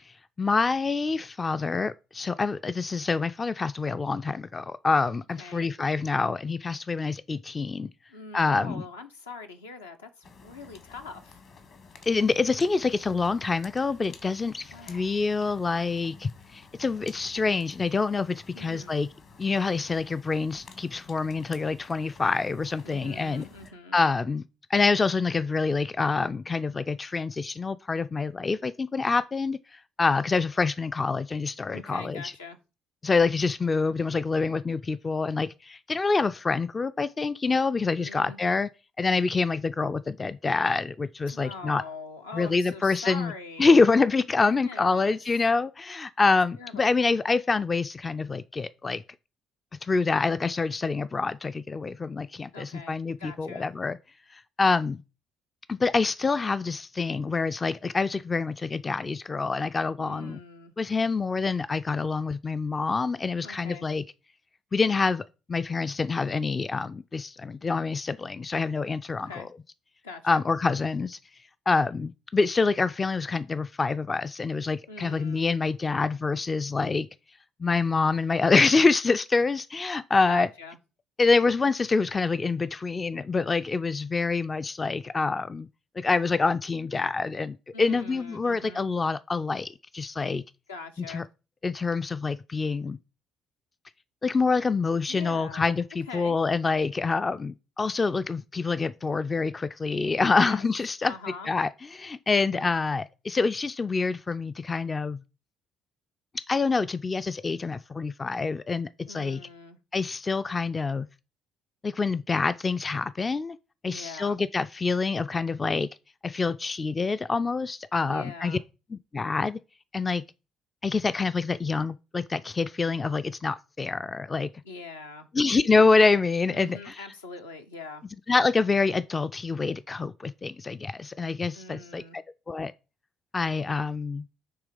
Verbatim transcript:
My father so I this is so my father passed away a long time ago. Um, I'm Okay. forty-five now, and he passed away when I was eighteen. Mm, Um, oh, I'm sorry to hear that. That's really tough. and the the thing is, like, it's a long time ago, but it doesn't feel like it's a it's strange, and I don't know if it's because, Mhm. like, you know how they say, like, your brain s keeps forming until you're, like, twenty-five or something, and, Mhm. Mhm. um and I was also in, like, a really, like, um, kind of, like, a transitional part of my life, I think, when it happened, because I was a freshman in college, and I just started Okay, college. gotcha. So I, like, just moved and was, like, living with new people and, like, didn't really have a friend group, I think, you know, because I just got Mhm. there, and then I became, like, the girl with the dead dad, which was, like, not Oh, oh, I'm really the so person you sorry. wanna become in college, you Goodness. know? That's Um, but I terrible. mean, I I found ways to kind of, like, get, like, through that. I like, I started studying abroad so I could get away from, like, campus and find Okay, new people, gotcha. whatever. Um but I still have this thing where it's like like, I was, like, very much like a daddy's girl, and I got along Mm, with him more than I got along with my mom, and it was kind of okay. like we didn't have my parents didn't have any, um, this I mean, they don't have any siblings, so I have no aunts or Okay. uncles, um, Gotcha. or cousins. Um, but so, like, our family was kind there were five of us, and it was, like, kind of like me Mm, and my dad versus, like, my mom and my other two sisters. Uh gotcha. there was one sister who was kind of, like, in between, but, like, it was very much like, um, like, I was, like, on team dad, and and then we Mm, were, like, a mhm. lot alike, just, like, in ter Gotcha. in terms of, like, being, like, more, like, emotional Yeah, kind of okay. people and, like, um, also, like, v people that get bored very quickly, um, just Yes. stuff like Uh-huh. that, and, uh, so it's just weird for me to kind of I don't know, to be at this age, I'm at forty-five, and it's like, Mm, I still kind of like, when bad things happen, I still yeah. get that feeling of kind of, like, I feel cheated almost, um, I get Yeah. mad, and, like, I get that kind of, like, that young like, that kid feeling of, like, it's not fair, like, Yeah. you know what I mean? And Mhm, absolutely, yeah. it's not, like, a very adulty way to cope with things, I guess, and I guess that's, like, Mm, kind of what I, um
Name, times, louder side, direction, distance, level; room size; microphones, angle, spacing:
voice 1, 0.1-7.9 8.3-8.8 12.0-19.1 19.4-23.4 23.9-24.4 24.7-32.3 33.0-38.7 39.0-41.8 42.3-43.3 43.6-49.0 49.8-54.0 54.3-55.0 55.7-60.4 60.8-64.0 64.7-65.2 65.5-69.5 70.2-71.2 71.7-77.1 77.6-80.5 81.2-85.7 86.0-90.4 91.0-91.2 91.6-93.0 94.2-101.1 101.5-105.2 106.5-109.4 109.9-111.1 111.8-113.6 113.8-115.9 116.2-118.6 118.9-119.6 119.9-120.2 120.8-124.5 125.3-127.0 128.3-132.7 133.3-134.3, left 4 dB, 25° left, 0.3 m, -26 dB
voice 2, 5.4-5.7 8.1-11.4 14.7-15.2 18.5-19.0 22.8-24.0 31.7-32.6 38.0-38.4 41.3-43.8 44.5-45.2 46.6-46.9 52.5-53.7 60.0-60.7 63.4-63.9 69.2-69.5 70.0-70.4 74.9-75.4 80.3-80.8 87.7-88.8 90.7-91.2 95.1-95.8 96.1-96.4 100.4-100.6 101.0-101.5 102.4-102.7 109.1-109.8 113.8-114.4 118.0-118.6 124.6-125.3 126.5-128.0 131.5-132.2, left 4 dB, 80° left, 0.7 m, -43 dB
sound 1, 10.2-23.7, left 5 dB, 50° left, 1.2 m, -51 dB
7.9 x 3.3 x 5.0 m
figure-of-eight pair, 50°, 0 cm